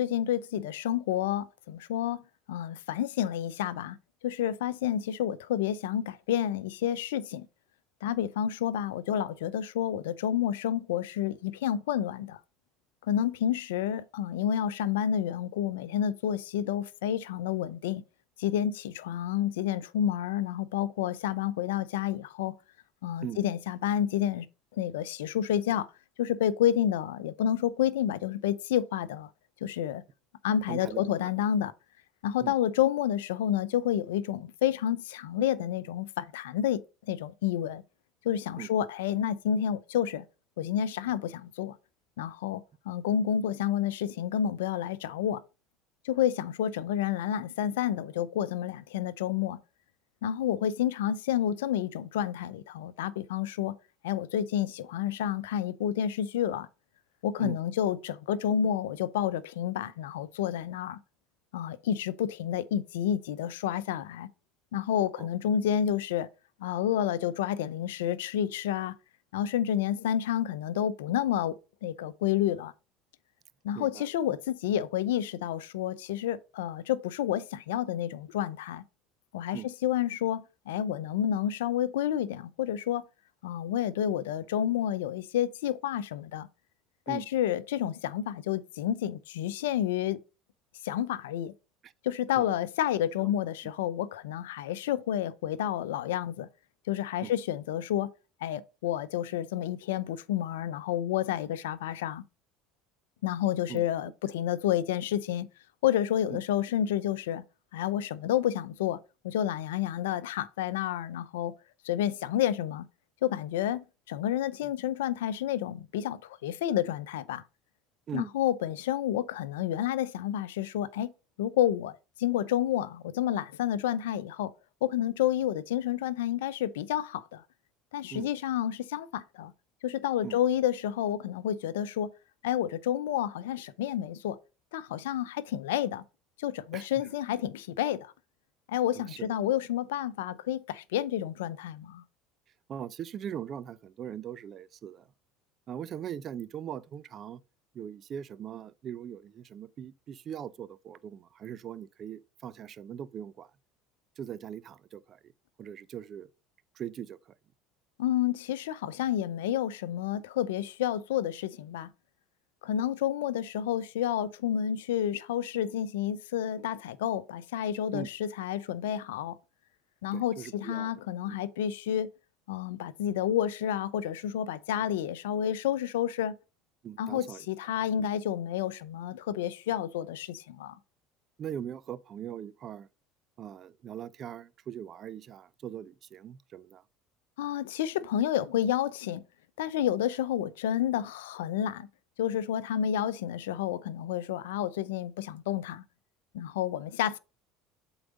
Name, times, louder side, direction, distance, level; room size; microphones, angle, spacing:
voice 1, 0.0-2.2 2.5-4.0 4.2-7.5 8.0-12.4 13.1-18.0 18.4-22.5 23.0-24.5 24.7-25.9 26.2-29.3 29.6-30.0 30.4-31.7 32.2-36.8 37.1-37.8 38.2-40.2 40.6-41.8 42.2-45.4 46.0-49.6 50.2-53.7 54.0-56.7 57.2-61.0 61.5-64.3 64.7-66.3 66.6-68.9 69.3-71.5 71.8-72.7 73.6-78.8 79.3-83.0 83.4-86.5 87.1-90.2 90.8-91.5 92.0-96.5 96.9-98.1 98.4-102.2 103.2-105.5 105.8-107.4 107.7-109.0 109.2-111.5 111.8-112.9 113.2-117.4 118.1-121.1 121.4-124.5 124.8-127.4 127.9-129.5 129.8-132.1 132.4-134.4 134.7-136.0 136.4-138.1 138.7-142.0 158.0-161.9 162.6-169.4 170.0-172.1 172.5-176.3 177.0-180.8 187.4-189.2 189.6-191.9 192.2-195.8 196.3-197.2, left 10 dB, 75° left, 0.6 m, -30 dB
voice 2, 30.7-31.3 32.4-32.5 38.6-38.7 57.4-57.6 65.2-65.3 73.7-74.1 79.5-79.7 87.1-87.3 91.8-91.9 92.3-92.6 93.2-93.3 97.2-97.3 103.7-103.9 106.3-106.4 114.6-114.7 118.1-118.3 128.1-128.3 130.2-130.4 136.7-136.9 139.0-139.3 142.7-145.1 145.7-147.4 147.7-153.5 154.2-155.3 155.6-156.3 156.8-157.2 167.9-168.1 170.1-170.9 171.3-171.4 176.8-177.4 178.0-178.1 181.4-182.9 183.4-186.8, right 9 dB, 45° right, 0.6 m, -40 dB
7.8 x 4.0 x 5.1 m
hypercardioid pair, 70°, 0 cm